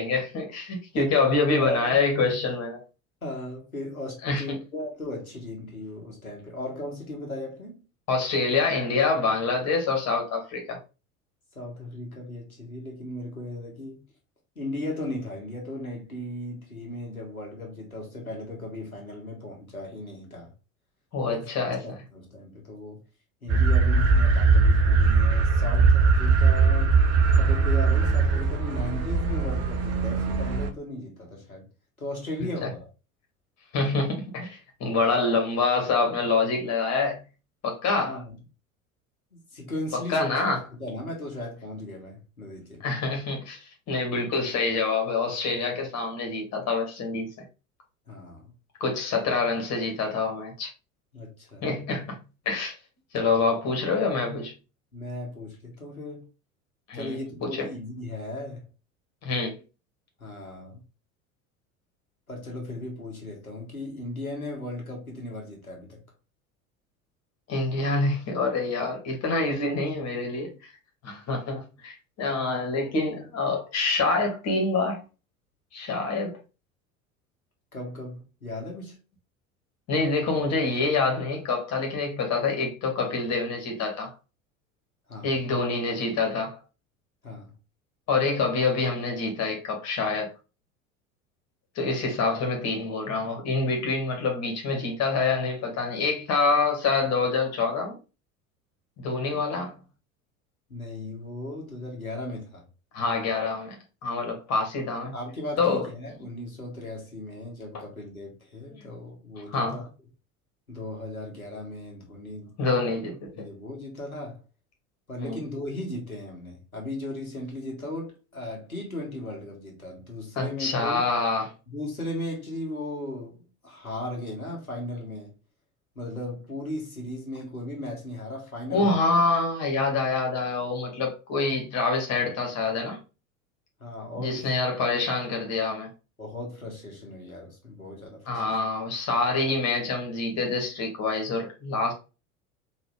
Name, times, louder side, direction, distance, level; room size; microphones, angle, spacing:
voice 1, 0.0-2.8 4.2-4.6 8.1-10.8 21.1-21.8 32.4-32.5 33.7-37.2 37.6-38.2 40.1-40.6 42.8-47.3 48.8-50.7 51.6-52.2 52.5-52.7 53.1-54.5 56.9-57.7 59.2-59.6 67.5-70.7 71.0-75.0 75.7-76.4 79.9-84.1 85.2-86.6 88.1-90.3 91.8-98.0 99.0-99.7 102.9-103.8 104.0-105.1 105.6-105.9 108.7-108.9 109.5-109.8 112.6-113.2 115.2-115.4 120.4-121.5 128.7-133.0 134.2-135.9 138.3-141.9, left 3 dB, 40° left, 1.8 m, -26 dB
voice 2, 1.6-1.9 3.2-7.8 11.5-14.0 14.5-20.5 21.2-23.0 23.4-26.9 27.3-31.7 32.0-32.9 38.0-38.4 39.3-40.3 40.8-42.8 48.1-48.5 51.1-51.7 54.9-56.3 56.9-58.7 60.2-60.8 62.3-66.0 77.7-79.0 85.1-85.3 87.2-87.5 100.7-102.6 105.0-109.9 110.7-112.5 113.3-114.4 115.1-121.0 121.7-125.3 125.9-129.0 132.2-132.3 133.8-134.5 134.9-135.0 136.2-138.4, left 1 dB, 90° left, 1.5 m, -36 dB
sound 1, 23.5-30.7, right 4 dB, 35° right, 0.8 m, -20 dB
4.2 x 3.2 x 3.3 m
figure-of-eight pair, 75°, 41 cm